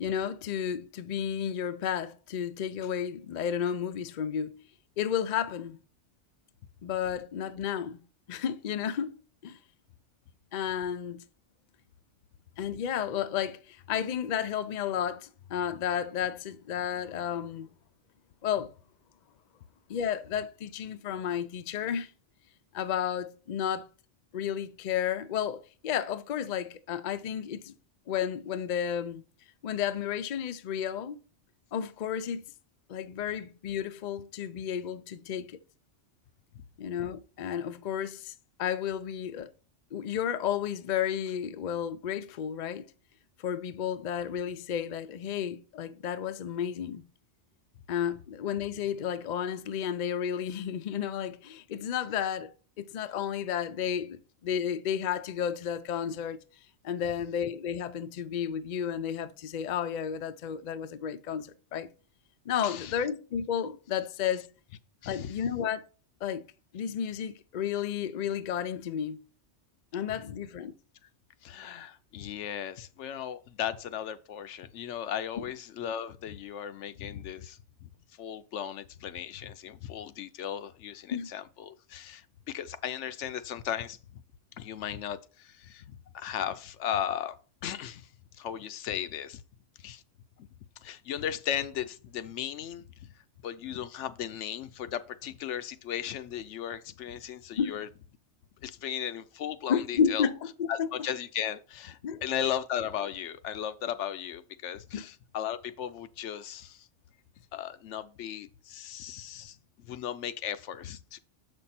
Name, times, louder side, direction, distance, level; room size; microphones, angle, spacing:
voice 1, 0.0-4.6 5.0-5.8 6.8-8.0 8.3-9.6 10.5-11.2 12.6-17.7 18.4-18.7 19.9-22.1 22.7-23.9 24.3-27.7 28.1-29.2 29.6-31.2 31.7-32.4 32.9-35.6 36.8-38.3 38.6-39.5 39.9-42.9 43.4-47.0 47.9-56.4 56.8-61.9 62.5-64.5 65.1-65.9 66.2-66.5 66.7-69.2 69.9-70.7 81.1-81.3 97.6-97.8 99.7-100.9 102.0-102.2 104.9-105.1, left 8 dB, 55° left, 0.5 m, -32 dB
voice 2, 62.6-63.0 65.0-65.3 71.4-77.9 78.2-84.2 84.6-87.3 87.6-88.1 88.4-89.4 89.8-90.0 90.4-90.5 90.8-93.1 93.4-97.9 98.6-100.3 100.7-106.9 107.5-111.2, left 9 dB, 75° left, 0.9 m, -36 dB
6.8 x 5.3 x 4.2 m
omnidirectional pair, 1.2 m